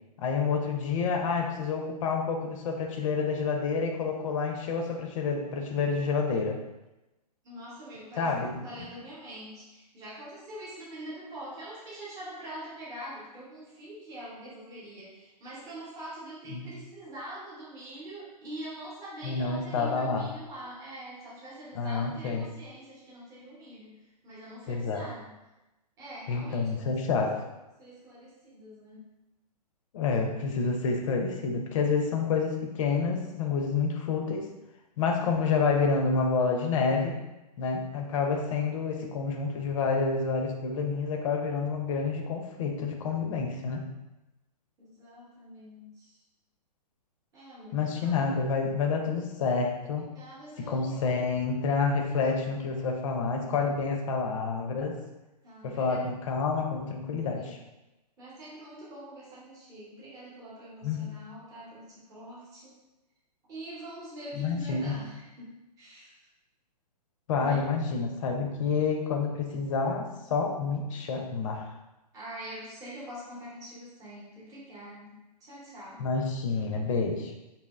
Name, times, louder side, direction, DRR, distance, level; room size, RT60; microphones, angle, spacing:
voice 1, 0.2-6.6 8.2-8.6 16.5-16.7 19.2-20.3 21.7-22.4 24.7-25.0 26.3-27.4 29.9-34.5 35.0-37.2 37.6-43.9 47.7-50.1 50.6-55.0 55.6-57.6 60.8-61.1 64.4-65.0 67.3-71.7 76.0-77.3, left 4 dB, 50° left, 3 dB, 0.4 m, -28 dB
voice 2, 7.4-25.3 26.0-27.3 27.8-29.0 44.8-46.2 47.3-48.2 50.0-51.0 52.1-52.3 55.4-56.1 56.4-56.5 57.0-57.5 58.2-62.8 63.5-66.1 67.4-67.6 72.1-76.0, right 1 dB, 15° right, -8 dB, 0.7 m, -44 dB
2.7 x 2.0 x 2.3 m, 1.0 s
hypercardioid pair, 125°, 21 cm